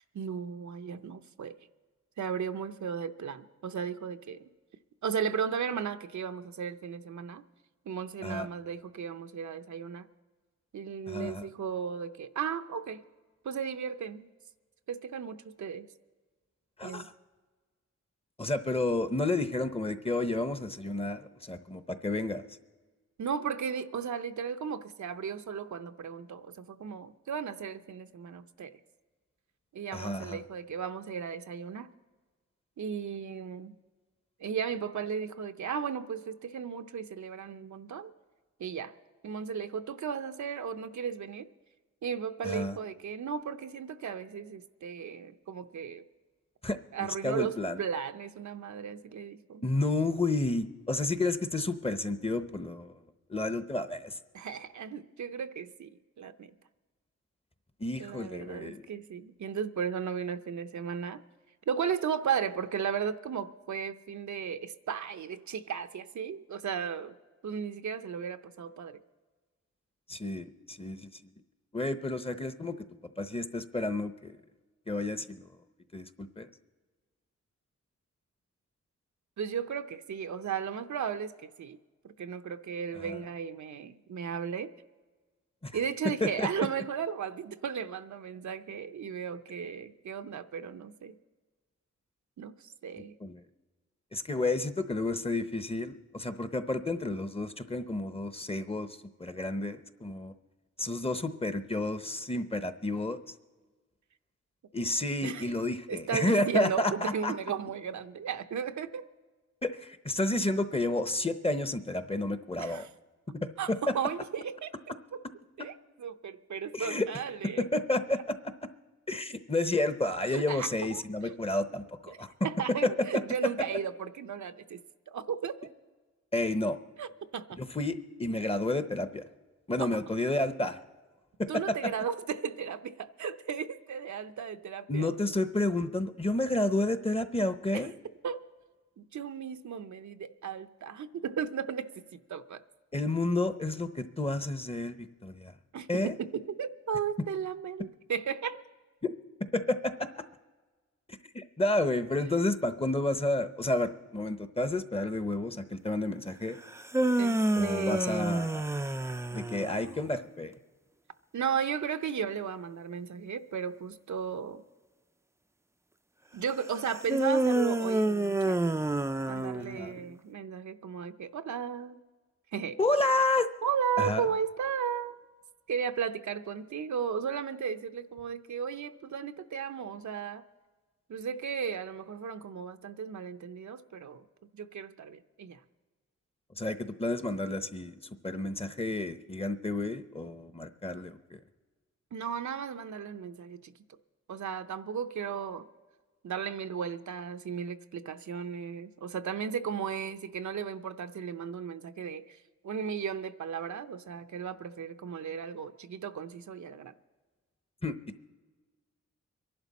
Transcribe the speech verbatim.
No, ayer no fue. Se abrió muy feo del plan. O sea, dijo de que... O sea, le preguntó a mi hermana que qué íbamos a hacer el fin de semana y Monse nada más Ajá, le dijo que íbamos a ir a desayunar. Y les ajá. dijo de que, ah, ok, pues se divierten, festejan mucho ustedes. Y así. O sea, pero no le dijeron como de que, oye, vamos a desayunar, o sea, como para que vengas. No, porque, di- o sea, literal como que se abrió solo cuando preguntó. O sea, fue como, ¿qué van a hacer el fin de semana ustedes? Y ya Ajá, Monse le dijo ajá. de que vamos a ir a desayunar. Y, y ya mi papá le dijo de que, ah, bueno, pues festejen mucho y celebran un montón. Y ya. Y Monse le dijo, ¿tú qué vas a hacer o no quieres venir? Y mi papá le dijo Ajá. de que no, porque siento que a veces, este, como que Les arruino cago el los plan. planes, una madre así le dijo. No, güey. O sea, ¿sí crees que esté súper sentido por lo, lo de la última vez? Yo creo que sí, la neta. La Híjole, verdad es güey. que sí. Y entonces por eso no vino el fin de semana. Lo cual estuvo padre, porque la verdad como fue fin de spa y de chicas y así, o sea, pues ni siquiera se lo hubiera pasado padre. Sí, sí, sí, sí. Güey, pero o sea, ¿crees como que tu papá sí está esperando que, que vayas y, lo, y te disculpes? Pues yo creo que sí, o sea, lo más probable es que sí, porque no creo que él Ajá. venga y me, me hable. Y de hecho dije, a lo mejor al ratito le mando mensaje y veo que, qué onda, pero no sé, no sé. Híjole. Es que, güey, siento que luego está difícil. O sea, porque aparte entre los dos chocan como dos egos súper grandes, como sus dos super yos imperativos. Y sí, y lo dije. Estás diciendo que tengo un ego muy grande. Estás diciendo que llevo siete años en terapia y no me he curado. Oye, súper personal, ¿eh? No es cierto, ah, yo llevo seis y no me he curado tampoco. Yo nunca he ido porque no la necesito. Ey, no. Yo fui y me gradué de terapia. Bueno, me autodí de alta. Tú no te graduaste de terapia, te diste de alta de terapia. No te estoy preguntando. Yo me gradué de terapia, ¿ok? Yo mismo me di de alta, no necesito más. El mundo es lo que tú haces de él, Victoria. ¿Eh? Todo está en la mente. No, güey, pero entonces, ¿para cuándo vas a...? O sea, a ver, momento, ¿te vas a esperar de huevos a que él te mande mensaje? ¿O vas a...? De que, ay, ¿qué onda, jefe? No, yo creo que yo le voy a mandar mensaje, pero justo, yo, o sea, pensaba hacerlo hoy en la noche, mandarle mensaje como de que, hola, jeje, hola, ¿cómo Ajá. estás? Quería platicar contigo, o solamente decirle como de que, oye, pues la neta te amo, o sea, pues sé que a lo mejor fueron como bastantes malentendidos, pero pues, yo quiero estar bien, y ya. O sea, de que tu plan es mandarle así súper mensaje gigante, güey, o marcarle o qué. No, nada más mandarle un mensaje chiquito. O sea, tampoco quiero darle mil vueltas y mil explicaciones. O sea, también sé cómo es y que no le va a importar si le mando un mensaje de un millón de palabras. O sea, que él va a preferir como leer algo chiquito, conciso y al grano.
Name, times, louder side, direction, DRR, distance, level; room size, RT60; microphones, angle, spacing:
voice 1, 0.0-1.5 2.2-4.4 5.0-7.4 7.9-10.1 10.7-13.0 13.4-14.3 14.9-15.9 16.8-17.1 23.2-28.8 29.7-31.9 32.8-33.8 34.4-38.1 38.6-38.9 39.2-41.5 42.0-46.0 46.9-49.7 54.3-56.5 58.0-61.2 61.7-67.1 67.4-69.0 79.4-81.8 82.0-84.7 85.7-91.1 92.4-93.1 105.2-105.5 105.9-109.0 112.6-112.9 113.6-114.7 115.6-117.6 120.3-121.4 122.1-122.2 122.4-124.8 125.1-125.6 127.0-127.4 131.5-135.1 137.7-137.9 138.2-138.4 139.0-142.6 145.7-148.6 157.2-158.2 161.3-164.6 166.3-168.6 169.3-172.0 172.5-172.8 173.6-175.2 175.7-180.4 181.1-184.2 184.5-185.6 192.1-193.7 194.3-195.7 196.2-202.4 202.6-206.9, right 7 dB, 80° right, 9 dB, 0.7 m, -35 dB
voice 2, 11.1-11.5 16.8-17.1 18.4-22.4 29.9-30.4 42.4-42.8 46.6-46.8 47.2-47.8 49.6-52.9 53.3-54.2 57.8-58.8 70.1-71.1 71.7-72.7 73.2-74.4 74.9-75.5 75.9-76.5 83.0-83.2 85.6-85.7 86.2-86.7 93.2-93.4 94.1-98.9 99.2-100.3 100.8-103.2 104.7-107.3 109.6-112.9 113.7-113.8 116.7-117.1 117.6-118.3 119.1-122.3 126.3-126.8 127.6-129.2 129.7-130.8 131.4-131.7 134.9-137.9 142.9-145.5 145.9-146.1 149.0-149.1 149.5-149.9 151.3-156.6 157.6-158.6 159.3-160.5 169.7-169.9 172.8-173.5 174.0-174.2 186.6-191.2 207.8-208.0, left 2 dB, 20° left, 10 dB, 0.8 m, -31 dB
sound 1, 156.7-159.9 167.1-170.0, right 1 dB, 10° right, 0.4 m, -28 dB
24.0 x 11.5 x 4.1 m, 1.3 s
wide cardioid pair, 75°, 29 cm